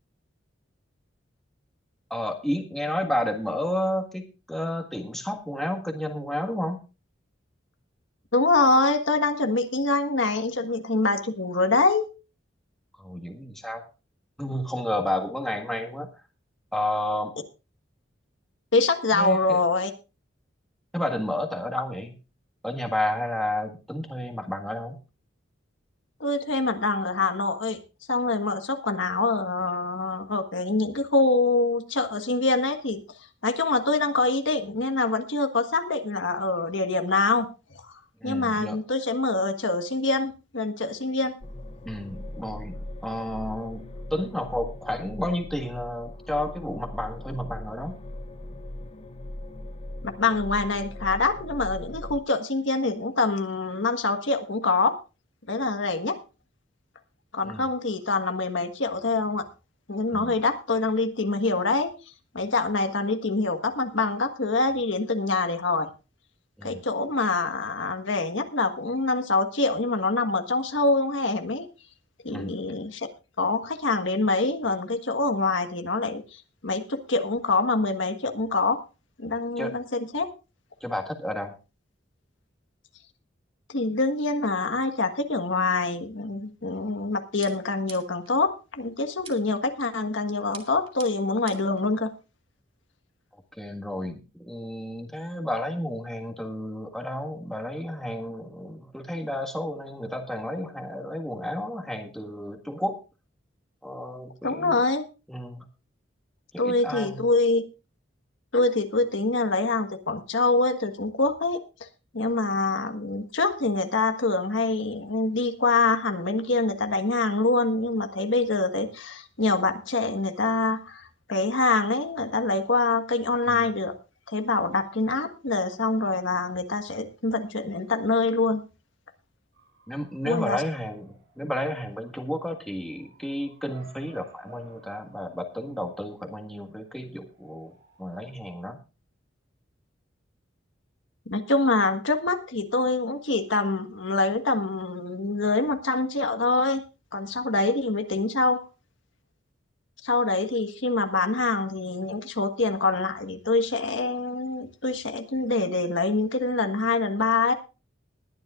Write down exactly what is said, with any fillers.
Ờ, Yến nghe nói bà định mở cái ờ, tiệm shop quần áo, kinh doanh quần áo đúng không? Đúng rồi, tôi đang chuẩn bị kinh doanh này, chuẩn bị thành bà chủ rồi đấy. Ồ, dữ thì sao? Ừ, không ngờ bà cũng có ngày hôm nay luôn á. Ờ, Thế sắp giàu thế, thế, rồi. thế bà định mở tại ở đâu vậy? Ở nhà bà hay là tính thuê mặt bằng ở đâu? Tôi thuê mặt bằng ở Hà Nội, xong rồi mở shop quần áo ở ở cái những cái khu chợ sinh viên ấy thì nói chung là tôi đang có ý định nên là vẫn chưa có xác định là ở địa điểm nào. Ừ, Nhưng mà dạ. tôi sẽ mở ở chợ sinh viên, gần chợ sinh viên. Ừ, rồi. Ờ, tính là khoảng khoảng bao nhiêu tiền là cho cái vụ mặt bằng, thuê mặt bằng ở đó? Mặt bằng ở ngoài này khá đắt nhưng mà ở những cái khu chợ sinh viên thì cũng tầm năm sáu triệu cũng có. Đấy là rẻ nhất. Ừ, Còn không thì toàn là mười mấy triệu thôi không ạ? Nhưng ừ, nó hơi đắt, tôi đang đi tìm hiểu đấy. Mấy dạo này toàn đi tìm hiểu các mặt bằng các thứ ấy, đi đến từng nhà để hỏi. ừ, Cái chỗ mà rẻ nhất là cũng năm sáu triệu nhưng mà nó nằm ở trong sâu trong hẻm ấy thì ừ. sẽ có khách hàng đến mấy, còn cái chỗ ở ngoài thì nó lại mấy chục triệu cũng có mà mười mấy triệu cũng có. Chứ, Đang đang xem xét. chứ bà thích ở đâu? Thì đương nhiên là ai chả thích ở ngoài, mặt tiền càng nhiều càng tốt, tiếp xúc được nhiều khách hàng càng nhiều càng tốt, tôi muốn ngoài đường luôn cơ. Ok rồi. Ừm, thế bà lấy nguồn hàng từ ở đâu? Bà lấy hàng, tôi thấy đa số ở đây người ta toàn lấy hàng, lấy quần áo hàng từ Trung Quốc. Ờ, Đúng vậy, rồi, ừm, chứ ít tôi ai. thì tôi tôi thì tôi tính là lấy hàng từ Quảng Châu ấy, từ Trung Quốc ấy. Nhưng mà trước thì người ta thường hay đi qua hẳn bên kia người ta đánh hàng luôn, nhưng mà thấy bây giờ thấy nhiều bạn trẻ người ta cái hàng ấy người ta lấy qua kênh Ừm, online được, thế bảo đặt trên app rồi xong rồi là người ta sẽ vận chuyển đến tận nơi luôn. Nếu nếu Luôn mà là lấy hàng nếu bà lấy hàng bên Trung Quốc á, thì cái kinh phí là khoảng bao nhiêu ta? Bà bà tính đầu tư khoảng bao nhiêu với cái vụ mà lấy hàng đó? nói chung là trước mắt thì tôi cũng chỉ tầm lấy tầm dưới một trăm triệu thôi, còn sau đấy thì mới tính sau. Sau đấy thì khi mà bán hàng thì những cái số tiền còn lại thì tôi sẽ tôi sẽ để để lấy những cái lần hai lần ba ấy.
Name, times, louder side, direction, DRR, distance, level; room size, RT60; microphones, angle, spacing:
voice 1, 2.1-6.8 12.9-13.9 14.4-16.1 16.7-17.4 19.1-19.6 20.9-22.1 22.6-25.0 38.2-38.8 41.8-48.0 57.4-57.7 60.1-60.4 66.6-66.8 72.3-72.6 79.6-79.7 80.8-81.6 93.3-103.0 103.8-104.8 105.3-105.7 106.5-107.2 123.5-123.7 129.9-138.8, left 1 dB, ahead, 2 dB, 1.6 m, -31 dB
voice 2, 8.3-12.1 18.7-19.9 26.2-27.8 28.1-33.0 33.4-41.4 50.0-55.0 55.5-56.2 57.3-59.4 59.9-61.9 62.3-65.9 66.6-71.7 72.2-73.1 73.4-78.8 79.2-80.3 83.7-92.1 104.4-105.0 106.6-107.6 108.5-111.6 112.1-123.9 124.3-128.6 130.2-130.6 141.3-146.8 147.1-148.6 150.0-157.5, left 3 dB, 75° left, 6 dB, 1.5 m, -25 dB
sound 1, 41.4-52.2, left 1 dB, 30° left, 0.9 m, -39 dB
sound 2, 87.4-88.3 89.2-89.7 90.5-91.8, right 5 dB, 30° right, 2.3 m, -46 dB
Bark / Motor vehicle (road) / Siren, 129.6-138.3, right 4 dB, 65° right, 6.4 m, -55 dB
20.5 x 10.5 x 2.5 m, 0.30 s
head